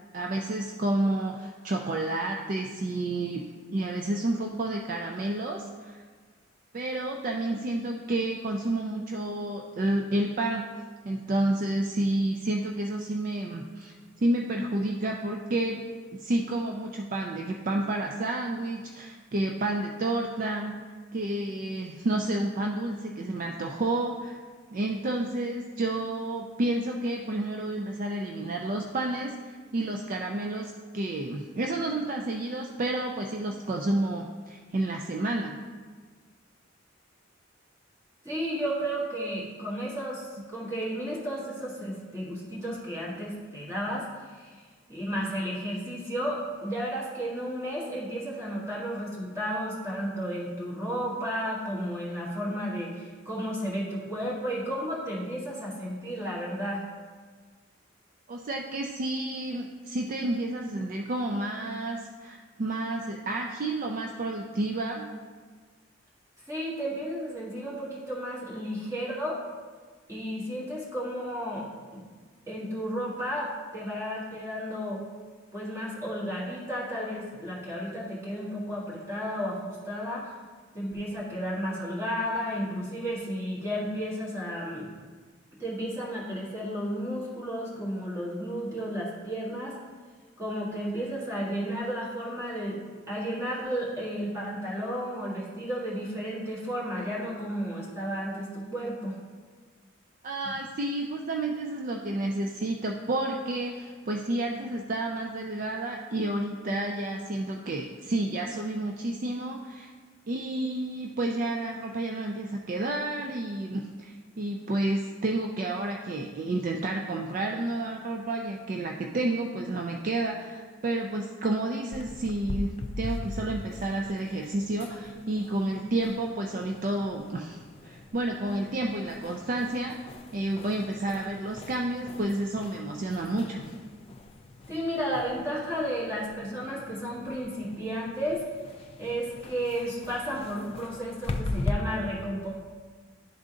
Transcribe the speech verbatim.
A veces como chocolates y, y a veces un poco de caramelos, pero también siento que consumo mucho eh, el pan. Entonces sí, siento que eso sí me, sí me perjudica porque sí como mucho pan, de que pan para sándwich, que pan de torta, que no sé, un pan dulce que se me antojó. Entonces yo pienso que primero voy a empezar a eliminar los panes y los caramelos, que esos no son tan seguidos, pero pues sí los consumo en la semana. Sí, yo creo que con esos, con que elimines todos esos este, gustitos que antes te dabas, y más el ejercicio, ya verás que en un mes empiezas a notar los resultados tanto en tu ropa como en la forma de cómo se ve tu cuerpo y cómo te empiezas a sentir, la verdad. O sea que sí, sí te empiezas a sentir como más, más ágil o más productiva. Sí, te empiezas a sentir un poquito más ligero y sientes como en tu ropa te va quedando pues más holgadita, tal vez la que ahorita te quede un poco apretada o ajustada, te empieza a quedar más holgada, inclusive si ya empiezas a, te empiezan a crecer los músculos como los glúteos, las piernas, como que empiezas a llenar la forma de, a llenar el, el pantalón o el vestido de diferente forma, ya no como estaba antes tu cuerpo. Ay, sí, justamente eso es lo que necesito, porque pues sí, antes estaba más delgada y ahorita ya siento que sí, ya subí muchísimo y pues ya la ropa ya no me empieza a quedar y, y pues tengo que ahora que intentar comprar nueva ropa ya que la que tengo pues no me queda. Pero pues como dices, sí, tengo que solo empezar a hacer ejercicio y con el tiempo pues ahorita, bueno, con el tiempo y la constancia eh, voy a empezar a ver los cambios, pues eso me emociona mucho. Sí, mira, la ventaja de las personas que son principiantes es que pasan por un proceso que se llama recomposición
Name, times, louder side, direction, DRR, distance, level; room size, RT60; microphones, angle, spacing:
voice 1, 0.1-6.0 6.7-10.7 11.1-15.8 16.1-20.8 21.1-24.4 24.7-35.6 58.3-65.1 100.2-109.9 110.3-133.7, right 2 dB, 45° right, 2 dB, 0.4 m, -30 dB
voice 2, 38.2-44.6 44.9-56.8 66.5-69.4 70.1-71.7 72.5-75.0 75.5-80.3 80.7-84.9 85.6-89.8 90.4-92.8 93.1-99.2 134.7-138.4 138.8-142.5, equal, 15° right, -6 dB, 1.6 m, -33 dB
sound 1, 121.9-141.7, left 2 dB, 30° left, 0.3 m, -40 dB
10.5 x 3.8 x 3.7 m, 1.5 s
head